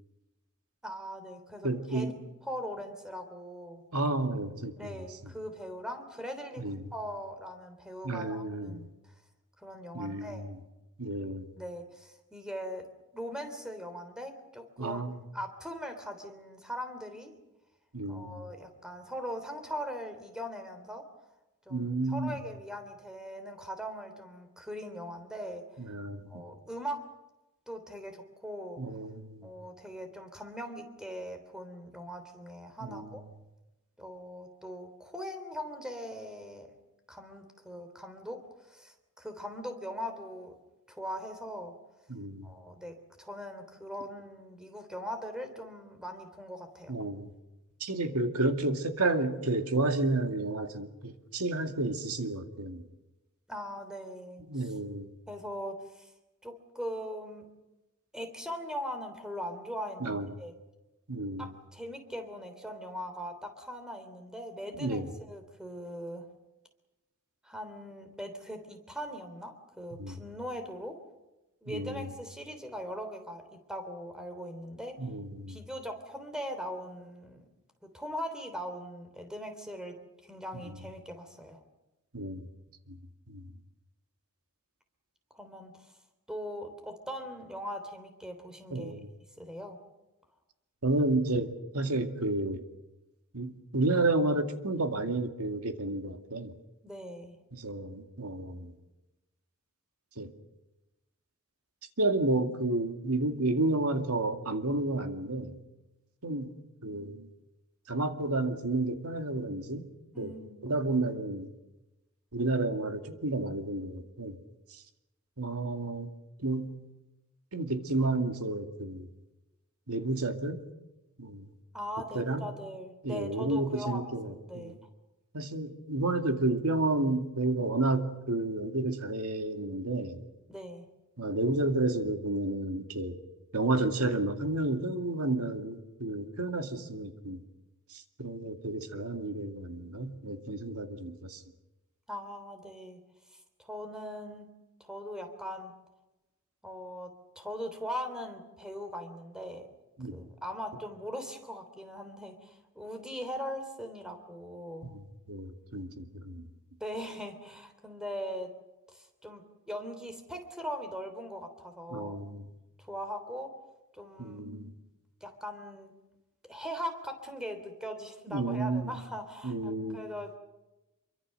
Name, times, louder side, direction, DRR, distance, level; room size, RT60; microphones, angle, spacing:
voice 1, 0.8-2.1 2.4-3.8 4.8-8.9 9.6-10.5 11.6-12.9 13.1-15.0 15.3-17.3 18.1-21.0 21.6-25.6 26.3-27.0 27.7-28.8 29.4-33.2 34.0-36.8 37.1-38.4 38.7-40.5 40.9-41.7 42.4-46.9 53.5-54.4 55.3-56.1 56.4-57.5 58.1-60.5 61.4-65.0 65.3-66.3 67.4-71.0 71.6-75.0 75.5-77.5 77.9-80.0 80.2-81.6 85.3-85.7 86.3-88.9 89.4-89.8 96.8-97.4 110.1-110.6 121.7-124.8 130.5-130.9 142.1-143.0 143.6-144.5 144.8-145.7 146.6-149.6 150.1-154.9 156.8-158.5 158.9-162.2 162.8-163.5 164.0-164.4 165.2-165.9 166.5-170.4, equal, 5° right, 7 dB, 3.2 m, -40 dB
voice 2, 1.6-2.1 3.9-4.9 6.6-6.9 8.0-8.9 9.9-10.6 11.0-11.4 14.8-15.2 17.9-18.4 21.7-22.3 25.8-26.3 28.8-29.5 32.8-33.1 42.1-42.5 46.9-47.3 47.8-52.8 54.5-55.1 60.0-60.3 61.1-61.5 64.8-65.1 70.0-70.2 71.7-72.1 75.0-75.6 80.5-80.6 82.1-82.5 82.9-83.0 83.3-83.4 88.7-89.1 90.8-92.6 93.3-96.5 97.5-98.7 100.2-100.3 102.0-105.6 106.2-106.5 106.8-107.3 107.9-109.9 110.2-110.3 110.6-111.5 112.3-114.4 114.7-114.8 115.4-116.1 116.4-116.8 117.5-119.1 119.9-120.6 121.2-121.5 122.1-122.4 123.0-124.8 125.3-130.2 131.2-133.2 133.5-137.4 137.9-141.4 150.0-150.3 154.8-154.9 155.3-156.4 161.9-162.4 164.2-164.7 168.3-168.9 169.4-170.0, right 2 dB, 75° right, 6 dB, 2.2 m, -31 dB
26.5 x 24.0 x 6.6 m, 1.0 s
head